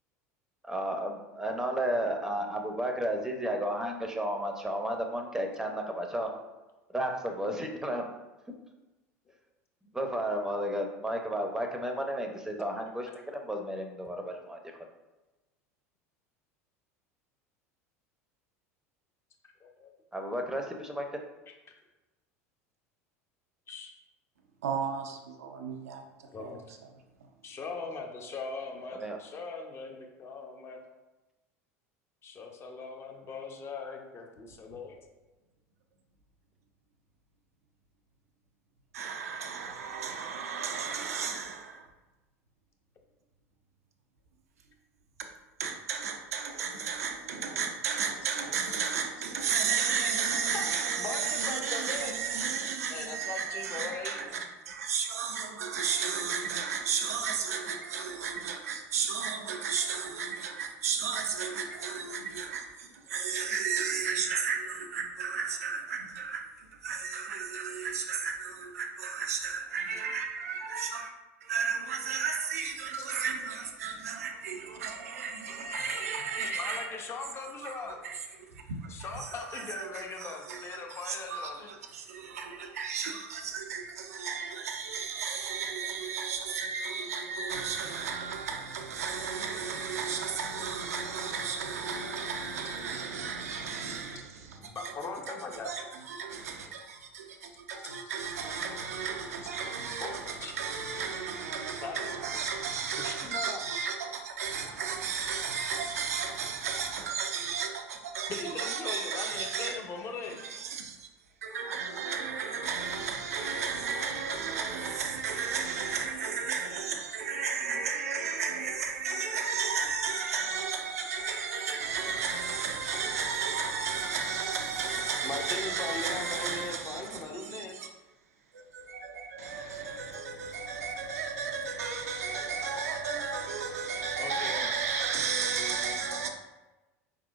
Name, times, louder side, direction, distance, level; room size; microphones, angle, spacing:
voice 1, 0.6-6.3 6.9-8.0 9.9-14.6 20.1-21.1 28.9-29.2, equal, 5° right, 0.7 m, -33 dB
voice 2, 24.6-26.5 38.9-41.9 45.6-54.4 54.7-71.1 71.4-76.9 77.6-77.8 78.0-78.2 79.2-82.5 82.8-94.9 95.3-95.4 95.6-109.8 110.3-111.1 111.4-127.2 127.5-127.6 128.7-136.3, right 6 dB, 80° right, 0.5 m, -33 dB
voice 3, 26.3-26.7 27.4-30.8 32.2-35.0 50.5-50.6 51.0-52.1 52.9-54.2 76.6-78.0 78.9-81.7 94.6-95.7 97.8-97.9 100.0-100.5 101.8-102.4 103.0-103.6 108.3-110.4 121.8-121.9 125.2-127.7 134.2-134.8, left 4 dB, 30° left, 0.8 m, -40 dB
4.5 x 3.7 x 2.4 m
hypercardioid pair, 80°, 8 cm